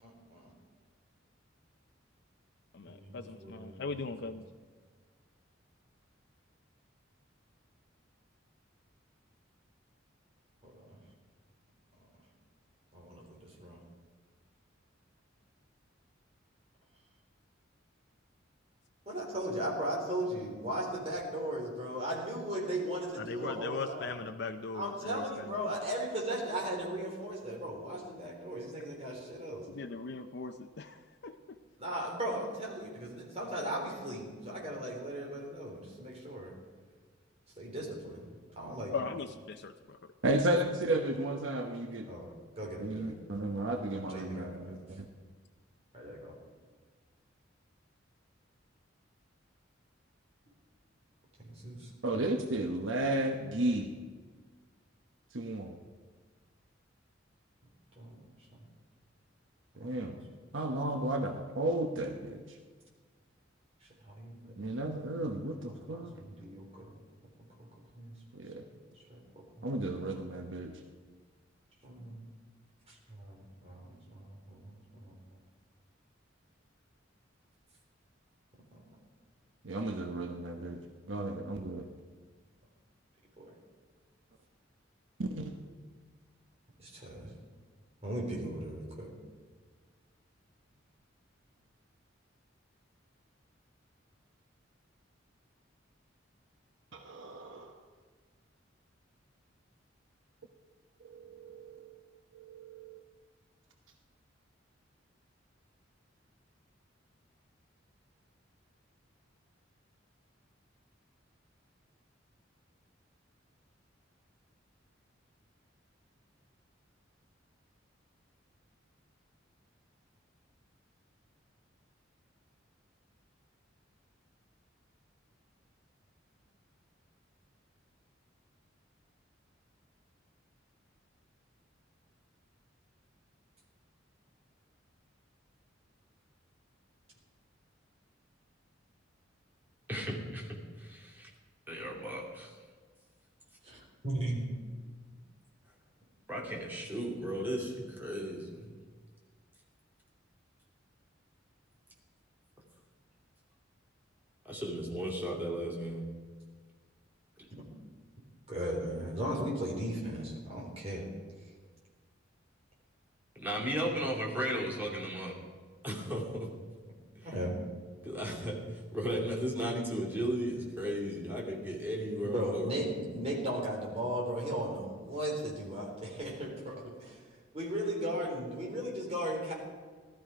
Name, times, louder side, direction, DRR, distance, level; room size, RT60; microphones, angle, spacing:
voice 1, 0.0-0.5 2.9-3.8 4.2-4.3 10.6-11.0 12.9-13.8 19.1-24.1 24.7-29.7 31.8-36.5 37.6-38.3 38.6-39.0 42.1-43.1 43.9-44.8 45.9-46.3 51.4-51.9 52.2-52.3 58.0-58.2 58.5-58.6 59.7-60.0 64.1-64.5 65.9-66.9 67.9-68.2 69.1-69.7 71.8-72.3 72.9-75.2 78.7-78.8 83.4-83.5 86.8-87.3 88.0-89.1 143.6-144.5 158.5-161.1 167.2-167.6 172.3-177.2 177.5-179.5, right 1 dB, 35° right, -2 dB, 3.8 m, -37 dB
voice 2, 2.7-4.4 23.2-25.6 29.7-31.3 38.9-40.0, left 4 dB, 60° left, 6 dB, 0.6 m, -39 dB
voice 3, 40.2-42.1 42.8-45.0 52.0-53.9 55.3-55.7 59.8-60.2 60.5-62.6 64.6-66.1 68.3-68.6 69.6-70.7 79.6-80.8 81.1-81.8 85.2-85.5 96.9-97.7 101.0-101.9 102.3-103.0, right 1 dB, 80° right, 4 dB, 1.0 m, -34 dB
voice 4, 139.9-141.3 141.7-142.5 146.3-148.7 154.4-156.1 163.4-165.4 165.8-166.5 167.2-167.3 168.0-168.6 168.9-172.7, equal, 10° right, -2 dB, 2.7 m, -35 dB
17.0 x 13.0 x 5.0 m, 1.5 s
head